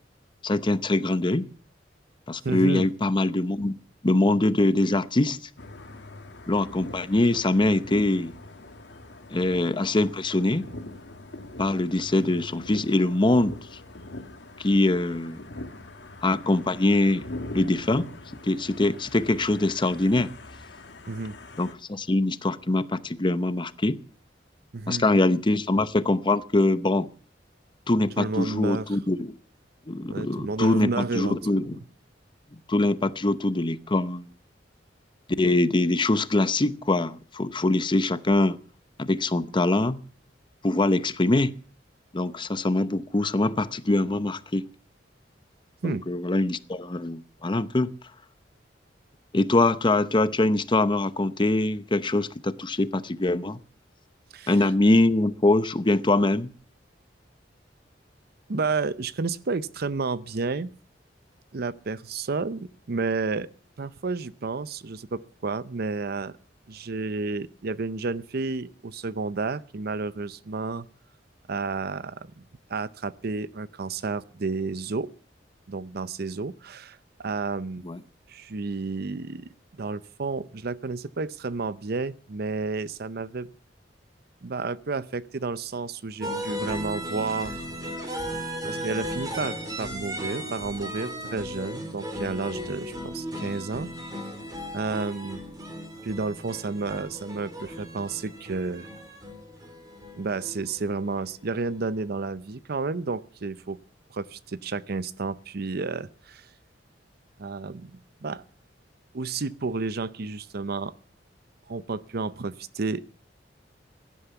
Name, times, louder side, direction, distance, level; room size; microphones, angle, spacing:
voice 1, 0.4-1.5 2.3-3.7 4.0-5.4 6.5-8.3 9.3-10.7 11.6-13.5 14.6-15.4 16.2-17.2 17.5-18.1 18.4-20.3 21.6-24.0 24.9-27.1 27.9-29.3 29.9-31.7 32.7-34.3 35.4-38.6 39.0-40.0 40.6-41.5 42.1-44.6 45.8-47.9 49.3-53.6 54.5-56.5 77.8-78.0, left 2 dB, 25° left, 0.7 m, -23 dB
voice 2, 2.4-2.9 21.1-21.4 24.7-25.1 28.2-28.9 30.1-31.6 45.8-46.1 54.3-54.5 58.5-60.7 61.5-63.5 63.8-66.4 66.7-70.9 71.5-72.4 72.7-75.1 75.7-77.8 78.3-79.5 79.8-83.5 84.4-87.7 88.0-88.2 88.7-93.9 94.7-95.4 96.0-98.9 100.2-103.8 104.1-106.5 107.4-108.4 109.1-110.9 111.7-113.1, right 3 dB, 60° right, 0.7 m, -31 dB
sound 1, 5.6-21.7, left 2 dB, 70° left, 1.8 m, -42 dB
sound 2, 86.2-102.0, equal, 20° right, 3.3 m, -36 dB
16.0 x 11.5 x 6.9 m
head